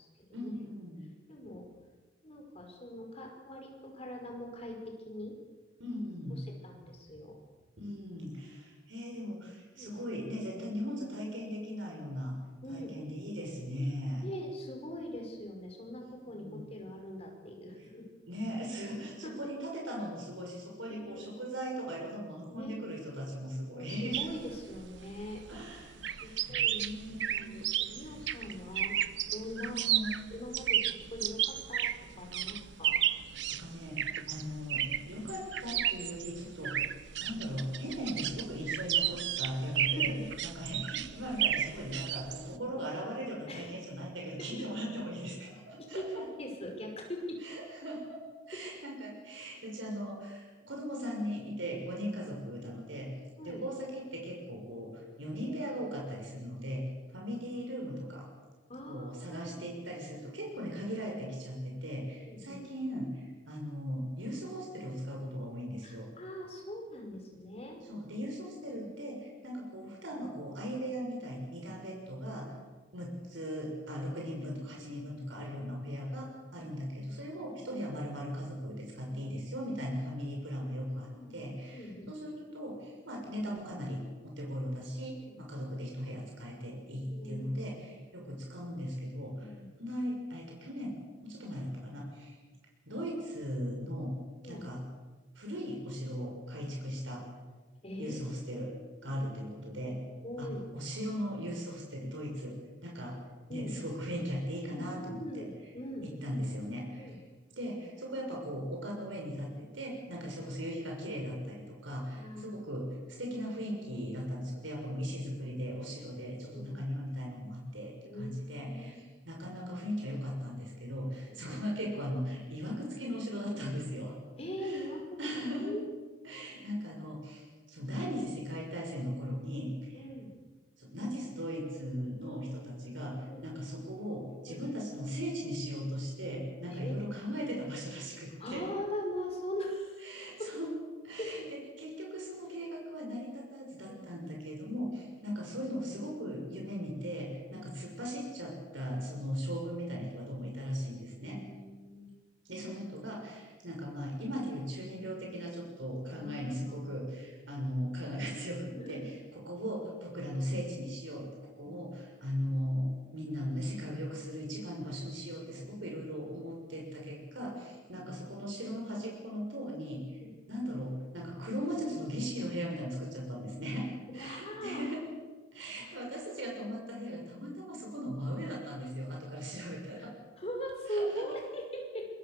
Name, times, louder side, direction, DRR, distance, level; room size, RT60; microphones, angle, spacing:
voice 1, 0.3-1.0 5.8-6.4 7.8-12.4 12.7-14.3 16.3-16.7 18.3-24.3 25.5-27.6 28.1-28.2 29.6-30.2 33.5-36.9 37.2-40.2 40.4-46.2 47.4-48.2 48.5-53.1 53.4-56.8 57.1-58.3 58.9-66.1 67.9-72.5 72.9-89.5 89.8-92.3 92.9-94.1 94.4-94.8 95.3-97.2 98.0-98.7 99.0-100.0 100.4-102.5 102.8-103.2 103.5-105.5 106.0-107.1 107.6-124.1 124.6-124.8 125.2-125.8 126.2-130.0 130.8-138.7 140.0-140.7 141.0-151.4 152.4-159.0 159.4-170.0 170.5-175.0 175.5-180.1 180.9-181.3, equal, 85° right, -1 dB, 6.6 m, -38 dB
voice 2, 1.3-1.7 2.2-5.4 6.6-7.4 9.8-10.0 12.6-12.9 13.8-13.9 14.2-18.1 19.2-19.5 20.9-21.3 22.5-22.8 23.7-25.4 25.9-26.8 27.3-29.0 29.3-29.8 30.3-33.0 39.1-39.2 39.9-40.3 42.5-42.7 43.5-43.7 45.8-47.4 53.4-53.6 58.7-59.7 62.2-62.6 65.8-67.8 68.6-68.9 71.7-71.8 76.6-76.7 77.3-77.6 79.1-79.5 81.1-82.2 85.2-85.4 87.1-87.6 89.4-89.7 94.4-94.7 97.8-99.1 100.2-100.7 103.5-103.8 104.8-106.1 107.0-107.2 110.2-110.4 112.1-112.5 116.5-116.8 118.0-119.0 121.3-121.4 124.4-125.2 125.6-125.8 126.5-126.7 129.9-130.3 132.2-132.4 133.3-133.4 134.5-134.6 136.7-137.0 138.4-140.1 140.4-140.5 141.2-141.3 143.9-144.6 147.5-147.6 151.2-152.1 156.1-156.9 158.8-159.1 161.6-161.9 165.6-166.0 170.2-170.3 174.1-174.8 175.7-176.3 179.9-182.1, equal, 30° left, 2 dB, 5.6 m, -42 dB
sound 1, 24.1-42.6, right 11 dB, 65° right, 0.7 m, -33 dB
25.5 x 22.0 x 7.0 m, 1.3 s
head